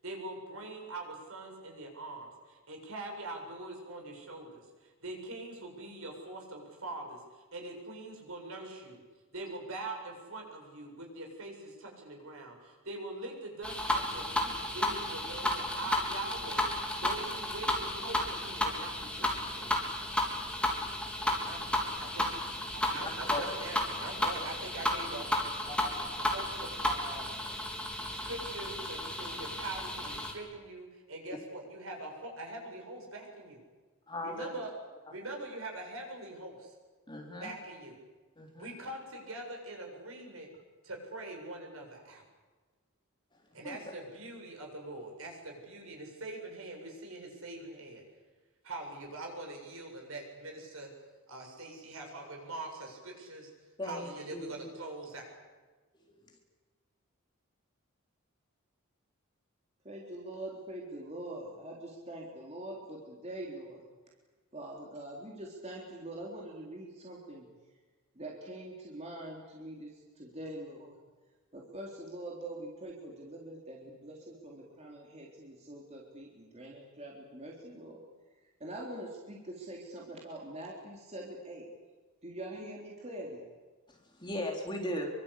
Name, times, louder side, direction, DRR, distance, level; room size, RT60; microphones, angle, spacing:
voice 1, 0.0-9.0 9.3-19.8 21.4-22.4 22.7-27.3 28.1-33.6 34.2-34.7 35.1-36.7 37.4-38.0 38.6-40.5 40.8-42.2 43.5-48.0 48.6-50.9 51.3-53.5 53.8-55.3, right 2 dB, 70° right, 1 dB, 7.7 m, -43 dB
sound 1, 13.6-30.3, left 1 dB, 5° left, 3.6 m, -33 dB
voice 2, 28.0-28.3 34.1-34.5 37.1-37.5 38.4-38.7 43.3-43.4 43.6-43.8 53.8-54.7 55.9-56.2 83.9-85.1, left 1 dB, 20° left, 0 dB, 4.2 m, -39 dB
voice 3, 59.8-63.8 64.5-67.5 68.2-71.0 71.5-78.0 78.6-81.7 82.2-83.4, right 1 dB, 30° right, -3 dB, 3.8 m, -44 dB
26.5 x 24.0 x 8.6 m, 1.3 s
head